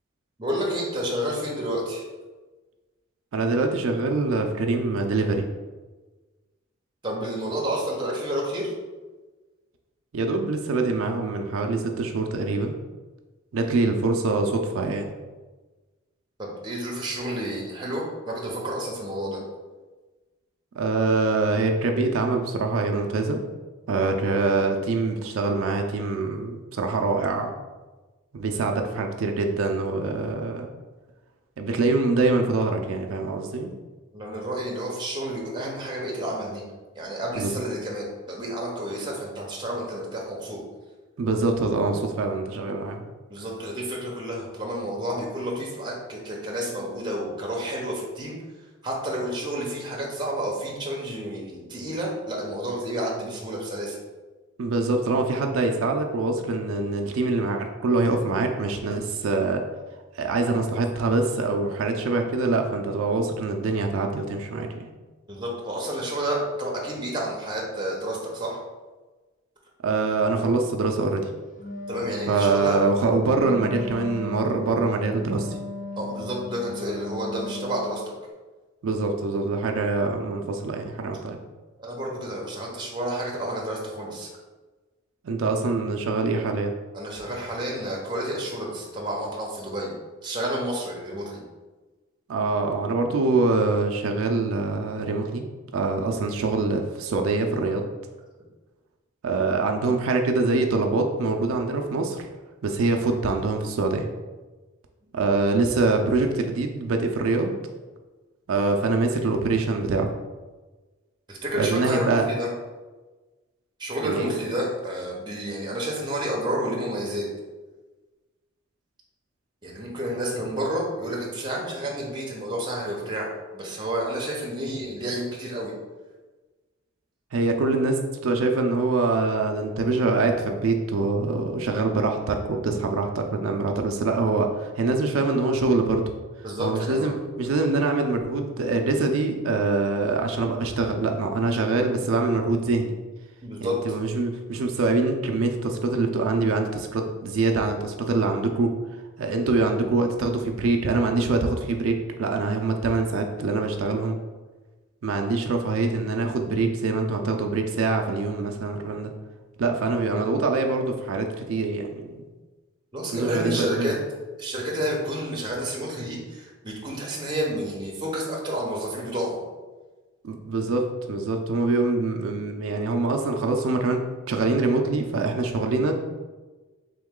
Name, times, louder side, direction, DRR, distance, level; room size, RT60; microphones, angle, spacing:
voice 1, 0.4-2.0 7.0-8.7 16.4-19.4 34.1-36.6 36.9-40.6 43.3-48.3 48.8-54.0 65.3-68.6 71.9-72.8 76.0-78.0 81.8-84.3 86.9-89.9 90.2-91.4 111.3-112.5 113.8-117.2 119.6-123.3 123.5-125.7 136.4-137.1 143.4-143.8 162.9-164.0 164.4-169.4, equal, 20° right, -2 dB, 0.8 m, -30 dB
voice 2, 3.3-5.4 10.1-12.8 13.5-15.1 20.8-23.4 23.9-27.5 28.3-30.7 31.6-33.7 37.4-37.6 41.2-43.1 54.6-59.6 60.2-64.9 69.8-71.3 72.3-75.6 78.8-81.4 85.2-86.7 92.3-95.4 95.7-97.9 99.2-102.3 102.6-104.1 105.1-107.5 108.5-110.1 111.6-112.3 114.0-114.4 127.3-136.0 136.6-142.9 143.6-148.7 149.2-154.2 155.0-159.1 159.6-162.3 163.1-164.0 170.2-175.9, right 3 dB, 85° right, 3 dB, 0.4 m, -24 dB
Wind instrument woodwind instrument, 71.6-78.1, left 3 dB, 40° left, 0.5 m, -36 dB
3.7 x 3.0 x 3.6 m, 1.3 s
head